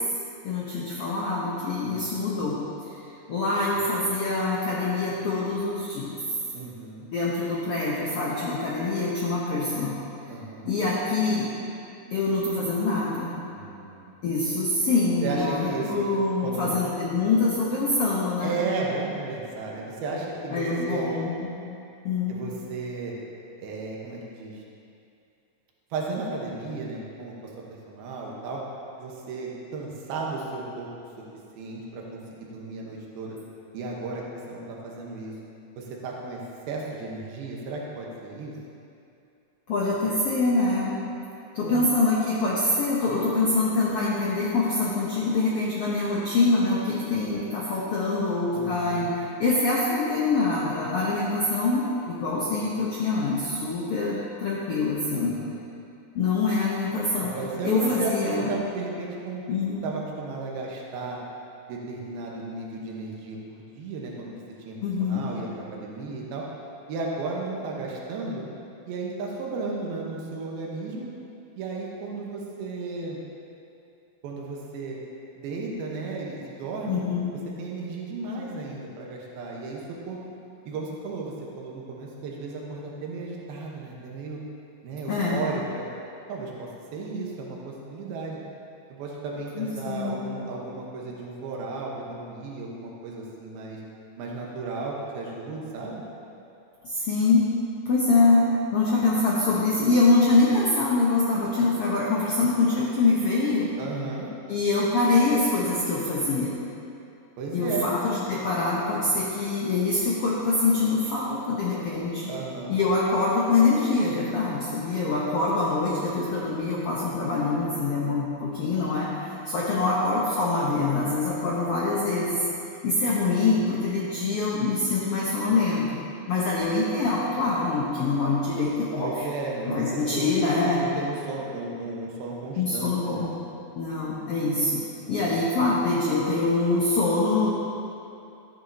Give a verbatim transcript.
eu não tinha te falado que isso mudou. Lá eu fazia academia todos os dias. Uhum. Dentro do prédio, sabe? Tinha uma academia, eu tinha uma personal. Uhum. E aqui eu não tô fazendo nada. Isso sim. Você acha que isso? Tô fazendo perguntas, tô pensando, né? É, vamos pensar. Você acha que você, é bom. que você é, como é que diz? Fazendo academia, né? Com a sua personal e tal, você cansava o seu corpo o suficiente para conseguir dormir a noite toda, e agora que você não está fazendo isso, você está com excesso de energia? Será que pode ser isso? Pode até ser, né? Tô pensando aqui, pode ser, eu tô, eu tô pensando em tentar entender, conversando contigo, de repente, da minha rotina, né? O que que tem, que tá faltando, ou tá... Excesso não tem nada. A alimentação, igualzinho que eu tinha antes, super tranquila, assim. Não é alimentação. Eu fazia... Estava acostumado a gastar determinado nível de energia por dia, né? Quando você tinha personal, ia para academia e tal. E agora não está gastando, e aí está sobrando, né, no seu organismo. E aí quando você quando você deita, né, e dorme, uhum. você tem energia demais ainda para gastar. E aí seu corpo, igual você falou, você falou no começo que às vezes acorda até meio agitado, né? Até meio, né, eufórico. Talvez possa ser isso, é uma possibilidade. Eu posso também pensar algum, alguma coisa de um floral, de alguma coisa assim mais, mais natural que te ajude, sabe? Sim, pois é. Não tinha pensado sobre isso. E eu não tinha nem pensado no negócio da rotina. Foi agora conversando contigo que me veio. Aham. E eu parei as coisas que eu fazia. Pois E o é. fato de ter parado pode ser que é isso que o corpo está sentindo falta de repente. Aham. E eu acordo com energia, é verdade, sabia? Eu acordo à noite, depois para dormir, eu passo um trabalhinho, assim, demora um pouquinho, não é? Só que eu não acordo só uma vez, às vezes eu acordo várias vezes. Isso é ruim, porque de dia eu me sinto mais sonolento. Mas aí eu entendo, claro, né? Porque não dorme direito, é óbvio. É, Vai mas sentir, né? tem um sono, um sono Um constante. sono bom. Não, é isso. E aí, claro, de dia eu tenho um sono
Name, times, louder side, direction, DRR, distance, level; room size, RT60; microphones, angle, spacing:
voice 1, 0.4-2.9 3.3-6.1 7.1-10.0 10.6-11.5 12.1-13.3 14.2-18.6 20.5-21.6 22.0-22.4 39.7-41.0 41.5-51.8 52.1-55.3 56.1-57.3 57.6-58.5 59.5-59.8 64.8-65.3 76.9-77.3 85.1-85.5 89.5-90.3 96.8-97.5 97.9-103.7 104.5-106.6 107.5-112.2 112.7-119.1 119.4-122.5 122.8-126.0 126.3-129.3 129.7-130.8 132.6-133.3 133.7-137.5, left 3 dB, 90° left, -5 dB, 1.3 m, -24 dB
voice 2, 6.5-7.1 10.3-10.7 13.5-14.1 15.2-16.1 16.4-16.7 18.4-21.1 22.3-23.2 23.6-24.6 25.9-27.3 27.9-28.6 29.0-30.9 31.6-33.4 33.7-35.3 35.8-36.4 36.7-38.5 41.6-41.9 48.5-49.1 55.1-55.5 57.2-59.4 59.8-61.2 61.7-63.4 63.7-64.4 64.7-66.4 66.9-68.4 68.9-71.1 71.6-73.2 74.2-75.0 75.4-77.0 77.6-80.2 80.7-84.4 84.8-85.9 86.3-88.4 88.9-93.8 94.2-96.0 103.8-104.3 107.4-107.9 112.3-112.8 129.0-130.3 130.8-133.3 135.0-135.2, right 3 dB, 85° right, -3 dB, 3.0 m, -34 dB
13.5 x 9.6 x 2.8 m, 2.7 s
omnidirectional pair, 4.2 m